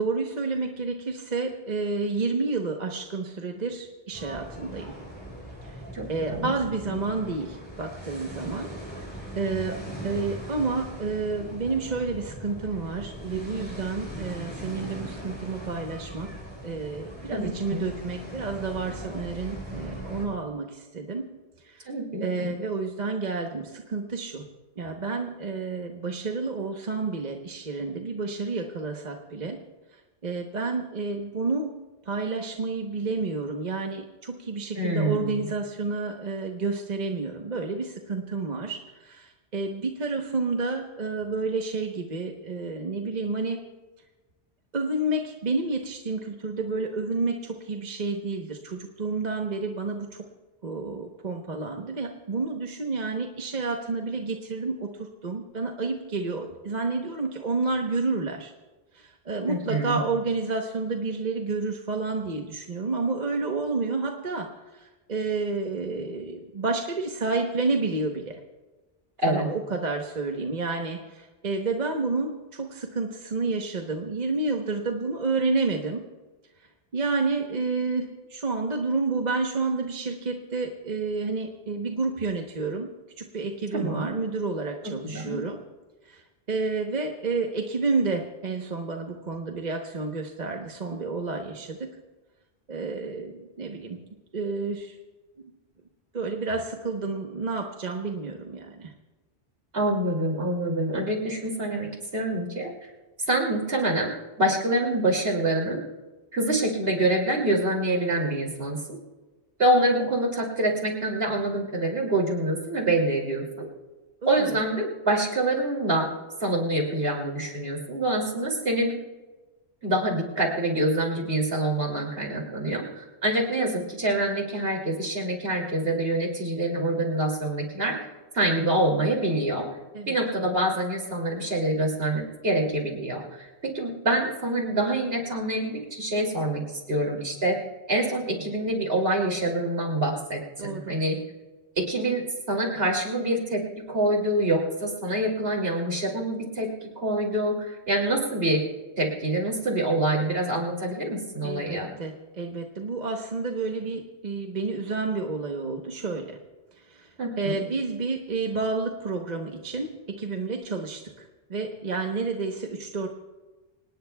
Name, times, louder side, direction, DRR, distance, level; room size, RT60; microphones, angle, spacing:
voice 1, 0.0-4.9 5.6-5.8 6.1-8.7 9.3-16.3 16.6-21.3 21.6-21.9 22.2-24.5 24.8-29.6 30.2-31.7 32.0-43.6 44.7-50.1 50.6-58.5 58.9-68.4 69.3-76.0 76.9-82.9 83.2-85.6 86.1-86.2 86.5-91.9 92.7-94.0 94.3-95.0 96.1-98.9 114.2-114.6 129.9-130.2 140.6-141.0 151.4-156.4 156.8-157.1 157.4-163.1, right 3 dB, 40° right, 2 dB, 1.1 m, -30 dB
sound 1, 4.1-20.2, equal, 10° left, 6.0 m, -40 dB
voice 2, 5.9-6.5 17.3-17.8 21.9-22.5 34.7-35.5 59.5-60.0 69.2-69.5 83.7-84.1 84.8-85.4 99.7-102.9 103.3-104.1 104.4-105.8 106.3-109.0 109.6-113.7 114.3-116.1 116.4-118.9 119.8-128.0 128.3-129.7 130.1-141.2 141.8-148.6 149.0-151.9 157.2-157.6, right 1 dB, 60° right, 0 dB, 3.0 m, -26 dB
26.0 x 18.5 x 2.3 m, 1.2 s
omnidirectional pair, 1.1 m